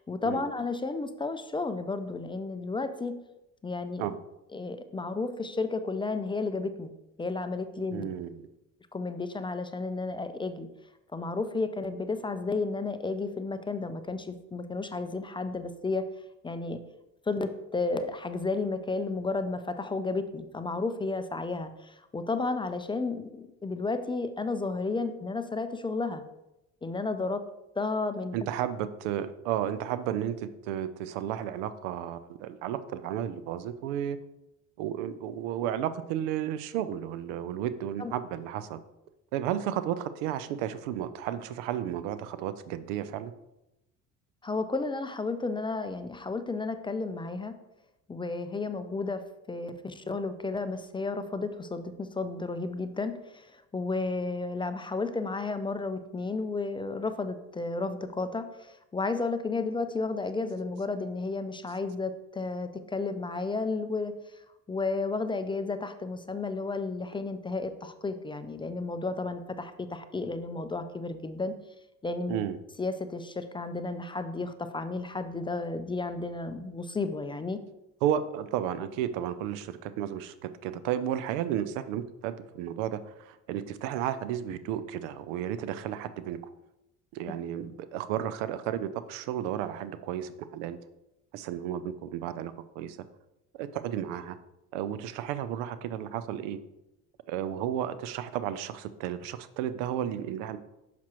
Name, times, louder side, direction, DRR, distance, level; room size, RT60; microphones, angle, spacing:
voice 1, 0.0-3.2 3.6-4.1 4.5-6.9 7.2-8.1 8.9-10.7 11.1-16.1 16.4-16.8 17.3-26.2 26.8-27.4 27.7-28.4 38.0-38.1 44.4-47.6 48.1-64.4 64.7-71.5 72.0-72.4 72.8-77.6, left 3 dB, 15° left, 10 dB, 0.4 m, -32 dB
voice 2, 7.9-8.5 28.3-34.2 34.8-38.8 39.3-43.3 72.3-72.6 78.0-86.4 87.1-90.8 91.3-93.0 93.6-94.4 94.7-96.6 97.3-100.6, right 10 dB, 90° right, 13 dB, 0.5 m, -33 dB
6.0 x 5.9 x 3.0 m, 0.91 s
supercardioid pair, 85°, 36 cm